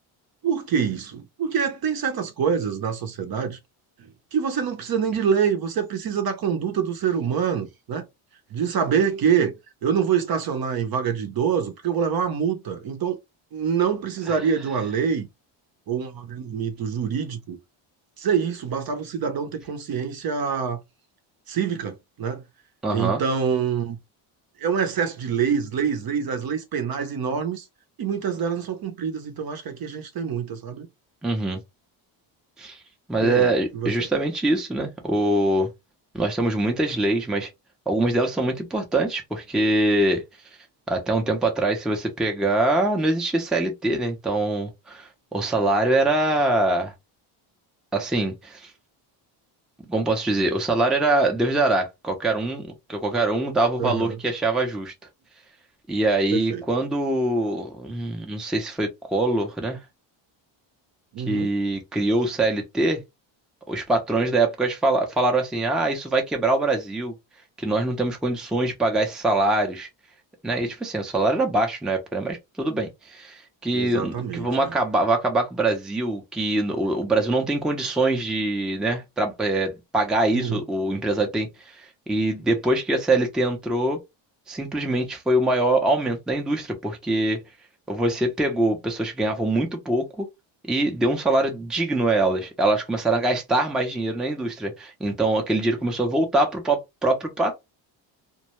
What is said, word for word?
Por que isso? Porque tem certas coisas na sociedade que você não precisa nem de lei, você precisa da conduta do ser humano, né? De saber que eu não vou estacionar em vaga de idoso porque eu vou levar uma multa. Então, não precisaria de uma lei ou um ordenamento jurídico ser isso, bastava o cidadão ter consciência cívica, né? Aham. Então, é um excesso de leis, leis, leis, as leis penais enormes, e muitas delas não são cumpridas. Então, acho que aqui a gente tem muitas, sabe? Uhum. Mas E aí? é E você? justamente isso, né? O... Nós temos muitas leis, mas algumas delas são muito importantes, porque até um tempo atrás, se você pegar, não existia C L T, né? Então, o salário era, assim, como posso dizer? O salário era Deus dará. Qualquer um, que qualquer um dava o valor Aham, que achava justo. E aí, perfeito. quando, hum, não sei se foi Collor, né? Uhum. Que criou o C L T, os patrões da época fala- falaram assim: ah, isso vai quebrar o Brasil, que nós não temos condições de pagar esses salários, né? E tipo assim, o salário era baixo na época, né? Mas tudo bem. Que, que vamos Exatamente. acabar, vai acabar com o Brasil, que o, o Brasil não tem condições de, né, tra- é, pagar isso, Uhum. o empresário tem. E depois que a C L T entrou, simplesmente foi o maior aumento da indústria, porque você pegou pessoas que ganhavam muito pouco e deu um salário digno a elas. Elas começaram a gastar mais dinheiro na indústria. Então aquele dinheiro começou a voltar para o próprio patrão.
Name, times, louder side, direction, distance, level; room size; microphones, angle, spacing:
voice 1, 0.4-3.6 4.3-8.0 8.5-9.5 9.8-13.2 13.5-15.3 15.9-17.6 18.2-20.8 21.5-22.4 22.9-24.0 24.6-27.6 28.0-30.9 33.2-34.1 53.8-54.2 56.3-56.6 61.1-61.5 73.7-74.7 80.3-80.6, right 7 dB, 45° right, 0.7 m, -25 dB
voice 2, 22.8-23.2 31.2-31.6 32.6-32.8 33.1-35.7 36.1-37.5 37.9-40.2 40.9-46.9 47.9-48.7 49.9-54.9 55.9-59.8 61.3-63.0 63.7-67.1 67.6-69.9 70.4-84.0 84.5-87.4 87.9-90.3 90.6-97.5, right 2 dB, ahead, 0.5 m, -23 dB
2.2 x 2.1 x 2.9 m
cardioid pair, 90°, 50 cm